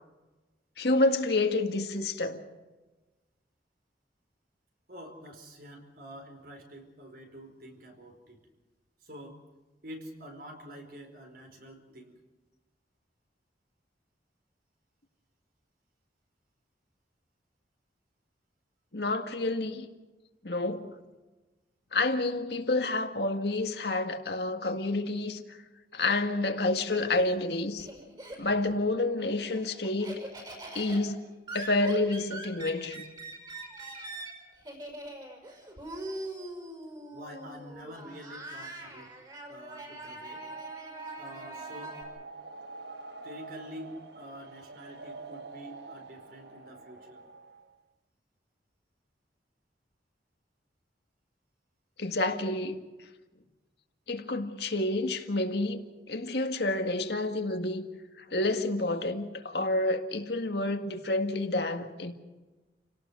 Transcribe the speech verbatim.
Humans created this system. Oh, that's an uh, interesting uh, way to think about it. So it's uh, not like a, a natural thing. Not really. No. I mean, people have always had uh, communities and cultural identities, but the modern nation state is a fairly recent invention. Why I never really thought about uh, it the way. Uh, so theoretically, uh, nationality could be uh, different in the future. Exactly. It could change. Maybe in future, nationality will be less important or it will work differently than it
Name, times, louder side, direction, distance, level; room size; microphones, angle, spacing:
voice 1, 0.8-2.4 18.9-19.9 20.4-21.0 21.9-25.4 25.9-27.9 28.4-30.2 30.7-31.3 31.5-33.1 52.0-52.8 54.1-55.8 56.1-57.8 58.2-62.1, left 2 dB, 65° left, 1.9 m, -29 dB
voice 2, 4.9-8.4 9.0-9.4 9.8-12.2 37.1-39.1 39.5-40.5 41.2-42.0 43.2-47.2, equal, 55° right, 4.7 m, -47 dB
Laughter, 26.6-28.8 29.1-42.0, right 1 dB, 25° right, 5.2 m, -43 dB
sound 1, 40.1-47.7, right 3 dB, 70° right, 1.3 m, -46 dB
29.0 x 18.0 x 6.4 m
head